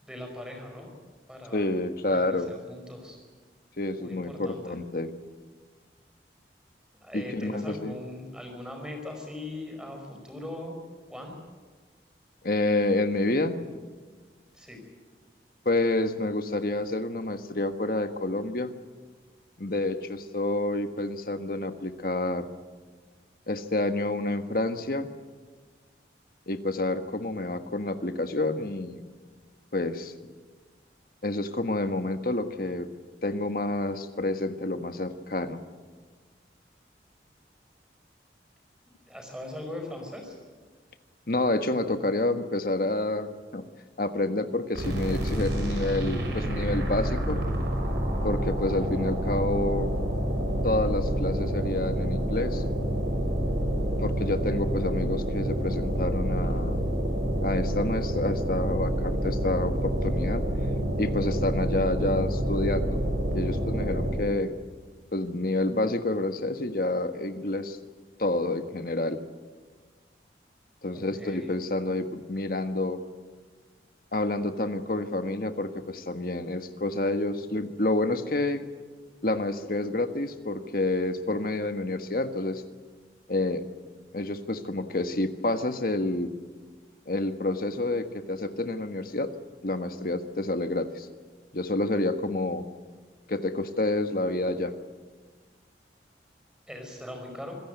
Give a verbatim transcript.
de la pareja, ¿no? Para Sí, poder crecer claro. juntos. Sí, eso es Muy muy importante. importante. ¿Y Eh, qué ¿Tienes más así? algún, alguna meta así a futuro, Juan? Eh, en mi vida, Sí. pues me gustaría hacer una maestría fuera de Colombia. De hecho, estoy pensando en aplicar este año una en Francia y pues a ver cómo me va con la aplicación y pues eso es como de momento lo que tengo más presente, lo más cercano. ¿Sabes algo de francés? No, de hecho me tocaría empezar a, a aprender porque si me exigen un nivel, pues un nivel básico, porque pues al fin y al cabo todas las clases serían en inglés, porque ya tengo pues amigos que se presentaron a, a esta muestra, a esta vacante, a esta oportunidad, y pues están allá ya estudiando. Y ellos pues me dijeron que pues nivel básico de francés y ya inglés todo en general. Entonces Ok. estoy pensando ahí mirando, hablando también con mi familia, porque pues también es cosa de ellos. Lo, lo bueno es que la maestría es gratis porque es por medio de mi universidad, entonces eh, ellos pues como que si pasas el, el proceso de que te acepten en la universidad, la maestría te sale gratis. Ya solo sería como que te costes la vida allá. ¿Es, será muy caro?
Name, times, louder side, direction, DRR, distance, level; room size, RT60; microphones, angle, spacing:
voice 1, 0.0-0.9 1.3-1.7 2.1-3.2 4.0-4.8 7.0-10.8 11.1-11.4 14.5-14.8 39.1-40.3 70.9-71.5 96.7-97.6, left 1 dB, 5° right, 3 dB, 5.1 m, -40 dB
voice 2, 1.5-2.5 3.8-5.1 7.1-7.9 12.4-13.6 15.6-18.7 19.6-22.5 23.5-25.1 26.5-29.0 29.7-30.1 31.2-32.9 33.2-35.6 41.3-43.6 44.0-47.4 48.2-49.9 50.6-52.6 54.0-56.8 57.4-60.5 61.0-63.0 63.3-64.5 65.1-67.8 68.2-69.2 70.8-73.0 74.1-78.6 79.2-82.6 83.3-83.6 84.1-86.3 87.1-89.3 89.6-91.1 91.5-92.7 93.3-94.7, left 2 dB, 55° left, 8 dB, 1.4 m, -28 dB
sound 1, 44.7-64.4, right 1 dB, 80° right, 6.5 m, -28 dB
26.0 x 16.5 x 8.1 m, 1.5 s
head